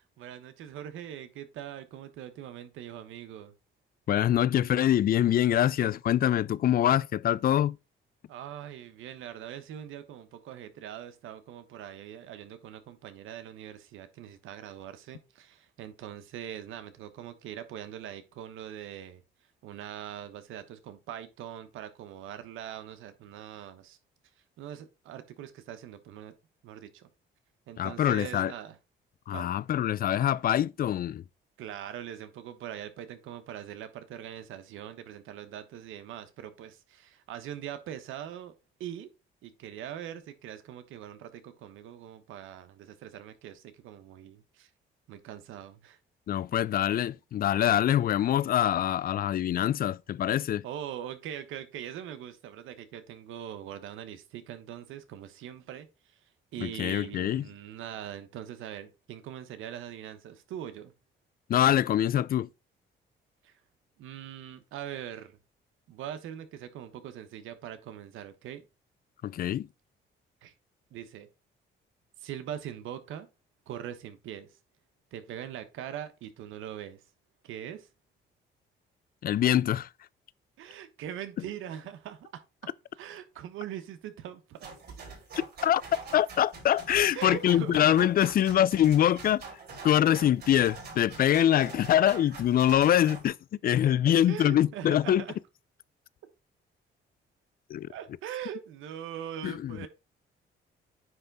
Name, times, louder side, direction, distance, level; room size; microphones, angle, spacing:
voice 1, 0.2-3.5 8.3-19.2 19.6-24.0 24.6-26.3 26.6-27.1 27.7-28.8 29.3-29.5 31.6-38.5 38.8-39.1 39.4-44.7 45.1-46.0 50.6-55.9 56.5-60.9 63.4-63.5 64.0-65.4 65.9-68.6 70.4-70.5 70.9-71.3 72.2-73.3 73.7-74.5 75.1-77.0 77.4-77.9 80.6-82.3 83.0-84.7 86.9-87.7 94.3-95.4 97.9-99.9, right 10 dB, 85° right, 1.1 m, -42 dB
voice 2, 4.1-7.8 27.8-28.5 29.3-31.2 46.3-50.6 56.6-57.5 61.5-62.5 69.2-69.7 79.2-79.9 85.4-85.8 86.1-89.4 89.8-93.3 93.6-95.2 97.7-97.9 99.4-99.9, left 11 dB, 50° left, 0.4 m, -24 dB
sound 1, 84.6-93.3, right 4 dB, 55° right, 4.5 m, -44 dB
9.5 x 3.4 x 3.9 m
cardioid pair, 90°, 20 cm